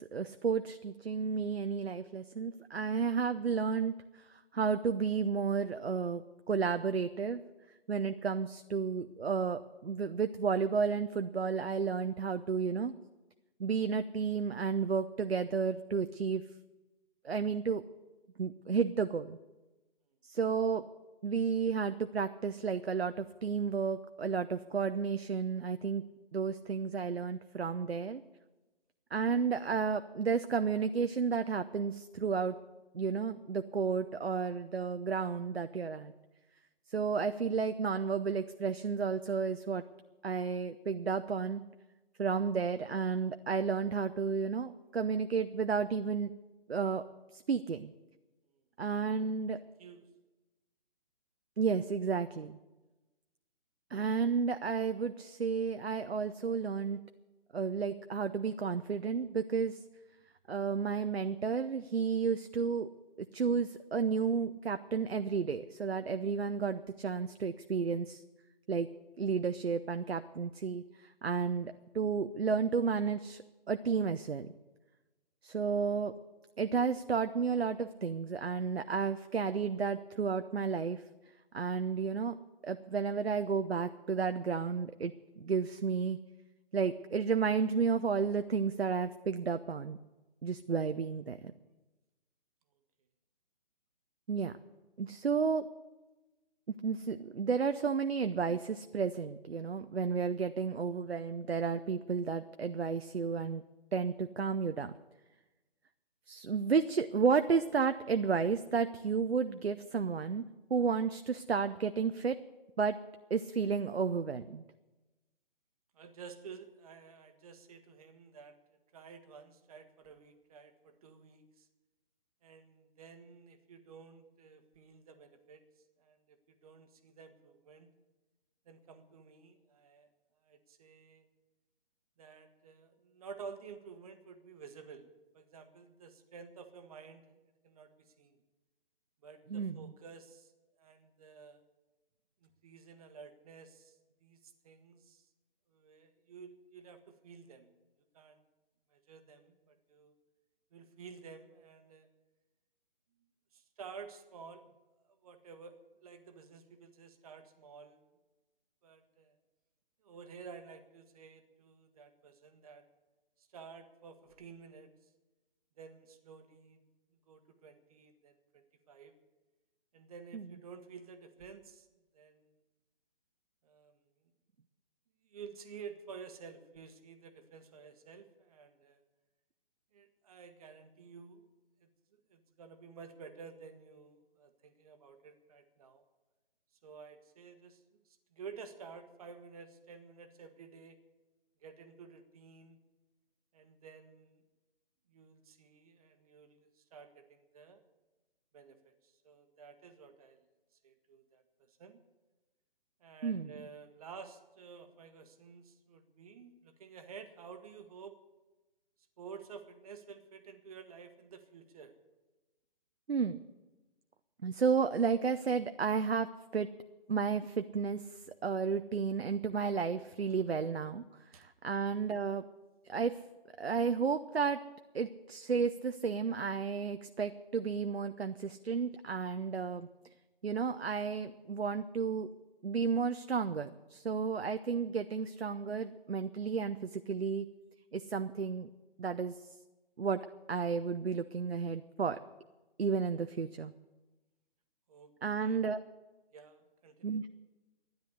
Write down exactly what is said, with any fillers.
uh, sports teaching me any life lessons, I have learned how to be more uh, collaborative when it comes to uh, w- with volleyball and football. I learned how to, you know, be in a team and work together to achieve, I mean, to hit the goal. So we had to practice like a lot of teamwork, a lot of coordination. I think those things I learned from there. And uh, there's communication that happens throughout, you know, the court or the ground that you're at. So I feel like nonverbal expressions also is what I picked up on from there, and I learned how to, you know, communicate without even uh, speaking. And yes, exactly. And I would say I also learned uh, like how to be confident because uh, my mentor, he used to choose a new captain every day so that everyone got the chance to experience like leadership and captaincy and to learn to manage a team as well. So it has taught me a lot of things, and I've carried that throughout my life. And you know, uh, whenever I go back to that ground, it gives me like it reminds me of all the things that I've picked up on just by being there. Yeah. So s- there are so many advices present, you know, when we are getting overwhelmed, there are people that advise you and tend to calm you down. S- Which, what is that advice that you would give someone who wants to start getting fit but is feeling overwhelmed? Or just to, I, I just say to him that try it once, try it for a week, try it for two weeks, and then if you don't uh, feel the benefits and if you don't see the improvement, then come to me. I, I'd say that uh, not all the improvement would be visible. For example, the strength of your mind, it cannot be seen, but the Hmm. focus and the increase in alertness, these things, uh, you you'll have to feel them. You can't measure them, but you you'll feel them and uh, start small. uh, Whatever, like the business people say, start small. But uh, over here, I'd like to say to that person that start for fifteen minutes, then slowly go to twenty, then twenty-five. And then if you Hmm. don't feel the difference, then um, you'll see it for yourself. You see the difference for yourself, and uh, it, I guarantee you, it's it's gonna be much better than you are thinking about it right now. So I'd say just s- give it a start. Five minutes, ten minutes every day. Get into routine, and then you'll see, and you'll start getting the benefits. So that is what I'll say to that person. And Hmm. uh, last uh, of my questions would be looking ahead, how do you hope sports or fitness will fit into your life in the future? Hmm. So, like I said, I have fit my fitness uh, routine into my life really well now, and uh, I f- I hope that it stays the same. I expect to be more consistent, and uh, you know, I want to be more stronger. So, I think getting stronger mentally and physically is something that is what I would be looking ahead for, even in the future. And Okay. uh, Yeah, continue.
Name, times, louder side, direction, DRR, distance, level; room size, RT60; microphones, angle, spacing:
voice 1, 0.1-7.4 7.9-12.9 13.6-16.4 17.2-17.8 18.4-19.4 20.2-20.9 21.2-26.0 26.3-28.2 29.1-32.6 32.9-36.1 36.9-39.8 40.2-41.6 42.2-46.3 46.7-47.0 47.3-47.9 48.8-49.6 51.6-52.6 53.9-57.0 57.5-59.8 60.5-62.9 63.3-68.2 68.7-68.9 69.2-74.5 75.4-76.1 76.6-81.0 81.5-82.4 82.6-86.2 86.7-90.0 90.4-91.4 94.3-94.5 95.0-95.7 96.8-103.6 103.9-104.9 106.3-110.4 110.7-112.4 112.8-113.0 113.3-114.6 139.5-139.9 170.3-170.5 203.2-203.5 213.1-213.4 214.4-216.7 217.1-221.0 221.3-222.4 222.9-223.2 223.6-224.6 224.9-229.9 230.4-232.3 232.6-237.5 237.9-238.7 239.0-239.5 240.0-242.2 242.8-243.7 245.2-245.8 247.0-247.3, right 5 dB, 85° right, 9 dB, 0.7 m, -32 dB
voice 2, 49.8-50.1 115.9-121.7 122.4-125.6 126.0-127.9 128.7-130.1 130.4-131.3 132.2-137.4 137.6-138.4 139.2-140.5 140.8-141.6 142.4-143.9 144.2-145.3 145.7-147.7 148.1-148.4 148.9-150.1 150.7-152.1 153.5-154.6 155.2-155.8 156.0-158.0 158.8-159.3 160.0-162.8 163.4-164.9 165.8-166.8 167.1-169.2 169.9-171.9 172.1-172.5 173.6-174.0 175.2-179.0 179.9-181.4 181.8-181.9 182.3-186.0 186.8-191.0 191.6-192.8 193.5-194.4 195.1-197.8 198.5-200.4 200.8-202.0 203.0-208.2 209.2-211.9 221.3-221.4 244.9-245.6 246.3-247.2, right 6 dB, 35° right, 8 dB, 1.3 m, -52 dB
13.0 x 10.5 x 8.0 m, 1.1 s
figure-of-eight pair, 140°, 30 cm